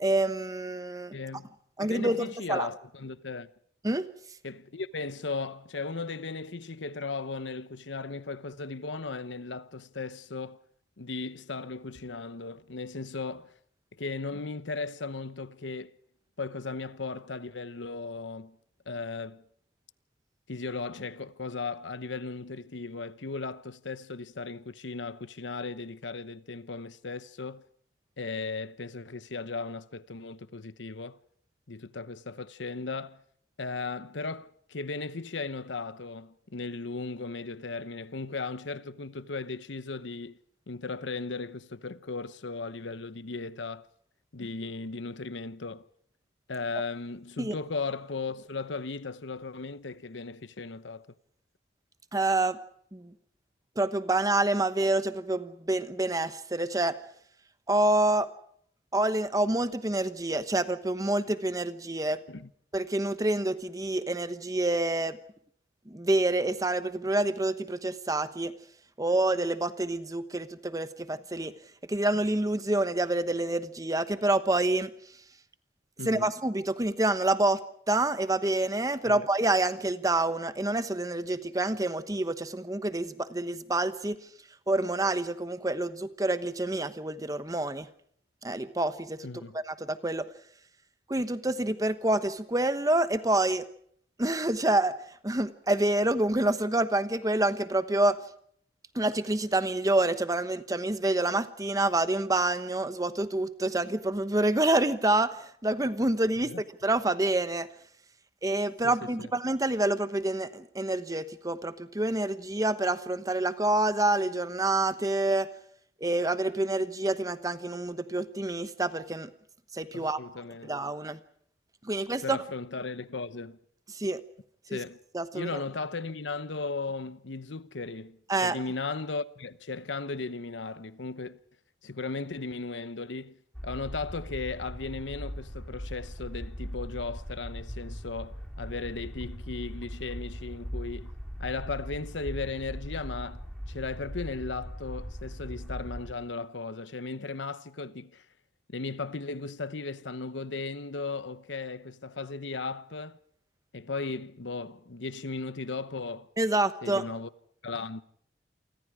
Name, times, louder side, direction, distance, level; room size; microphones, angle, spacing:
voice 1, 0.0-1.1 1.8-2.7 3.8-4.1 47.4-47.6 52.1-52.6 52.9-53.1 53.8-57.0 57.7-58.3 58.9-62.2 62.7-65.2 65.9-68.5 69.0-71.5 71.9-74.9 76.0-84.2 84.7-87.9 88.4-90.3 91.1-93.6 94.2-95.0 95.2-98.2 98.9-106.5 106.8-107.7 108.4-115.5 116.0-119.3 119.7-120.2 120.7-121.2 121.8-122.4 123.9-124.2 124.7-124.8 125.1-125.5 128.3-128.6 156.4-157.1, right 2 dB, 20° right, 1.1 m, -27 dB
voice 2, 1.1-1.5 1.8-3.5 4.4-10.6 11.0-13.5 14.0-16.0 16.4-18.6 18.9-19.4 20.5-27.6 28.2-31.2 31.7-33.2 33.6-40.4 40.7-43.9 44.3-45.9 46.5-51.1 62.3-62.5 76.0-76.3 79.1-79.2 89.2-89.6 106.4-106.6 108.8-109.3 119.9-120.7 122.2-123.6 124.7-125.0 125.3-131.4 131.8-133.4 133.6-141.1 141.4-148.2 148.7-153.2 153.7-156.3 156.8-157.3 157.6-158.0, left 4 dB, 85° left, 0.9 m, -36 dB
sound 1, 133.5-146.1, equal, 5° left, 4.5 m, -40 dB
28.5 x 25.0 x 4.9 m
head